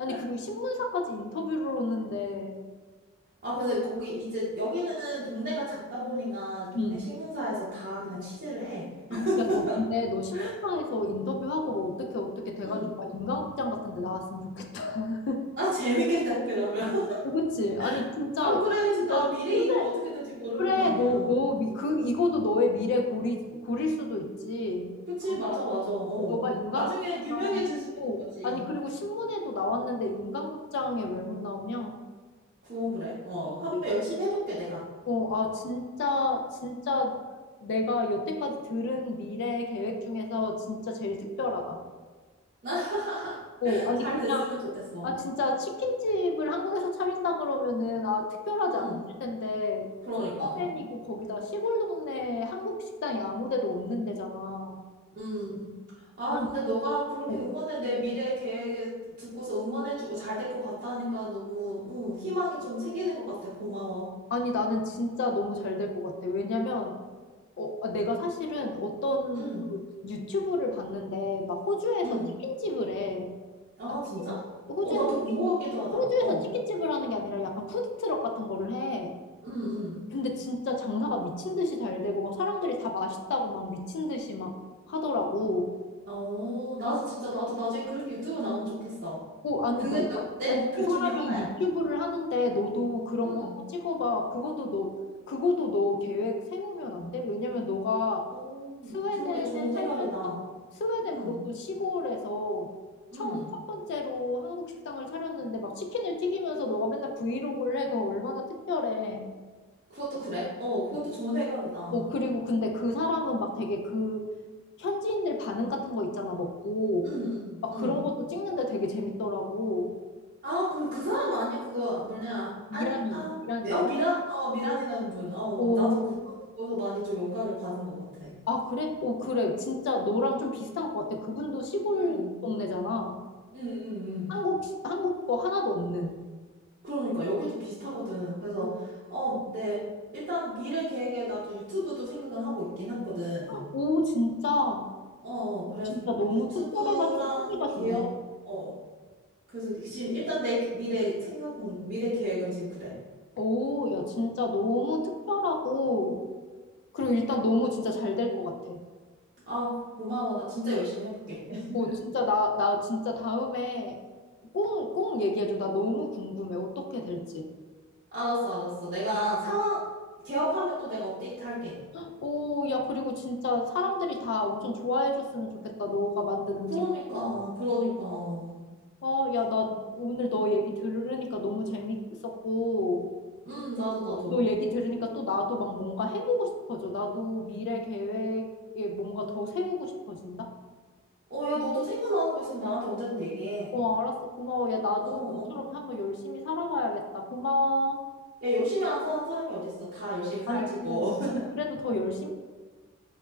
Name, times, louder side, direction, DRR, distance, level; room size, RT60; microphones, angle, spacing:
voice 1, 0.0-2.6 6.7-7.0 9.1-15.5 17.2-18.6 19.1-19.9 20.6-25.0 25.3-25.4 26.2-26.9 27.3-27.7 28.0-32.0 33.7-33.8 35.1-37.3 37.6-41.8 43.6-44.4 45.0-48.9 49.2-49.9 50.4-54.8 56.3-56.5 57.3-57.5 64.3-67.0 67.6-73.3 74.7-75.4 75.9-79.2 80.1-84.6 84.9-85.7 89.4-90.0 90.5-90.6 90.8-94.9 95.3-98.3 98.9-100.3 100.8-102.7 103.1-103.4 103.7-109.3 110.9-111.1 111.9-114.3 114.8-117.1 117.6-120.0 122.7-123.8 124.7-124.8 125.6-126.2 128.5-133.2 134.3-136.3 138.6-138.7 143.5-144.9 145.8-148.1 153.4-156.2 156.9-158.8 161.7-164.0 164.5-167.5 171.9-176.7 179.0-183.1 184.1-188.5 188.7-190.5 193.7-198.0 200.5-202.3, left 2 dB, 55° left, 4 dB, 0.3 m, -30 dB
voice 2, 3.4-9.8 10.3-10.5 12.6-12.9 15.6-17.2 17.8-18.0 18.4-21.3 25.1-26.4 26.7-27.9 28.4-28.6 32.7-34.8 42.6-43.4 43.6-45.1 48.7-49.0 50.1-50.7 55.1-55.7 56.2-64.1 69.3-69.7 72.0-72.3 73.8-74.4 74.8-76.4 79.4-80.0 86.1-89.2 89.8-91.5 93.2-93.5 98.3-100.4 101.0-101.4 103.1-103.5 109.9-112.0 117.0-118.0 120.4-123.3 123.6-126.0 126.6-128.3 132.0-132.3 133.5-134.3 136.8-138.7 139.1-139.8 140.1-143.6 145.2-148.0 148.5-148.7 149.5-152.9 159.5-161.9 168.1-169.8 170.2-171.8 176.7-178.5 183.5-184.4 191.3-193.7 195.0-195.5 198.4-201.5, equal, 40° right, -9 dB, 0.5 m, -31 dB
2.2 x 2.0 x 3.2 m, 1.4 s
head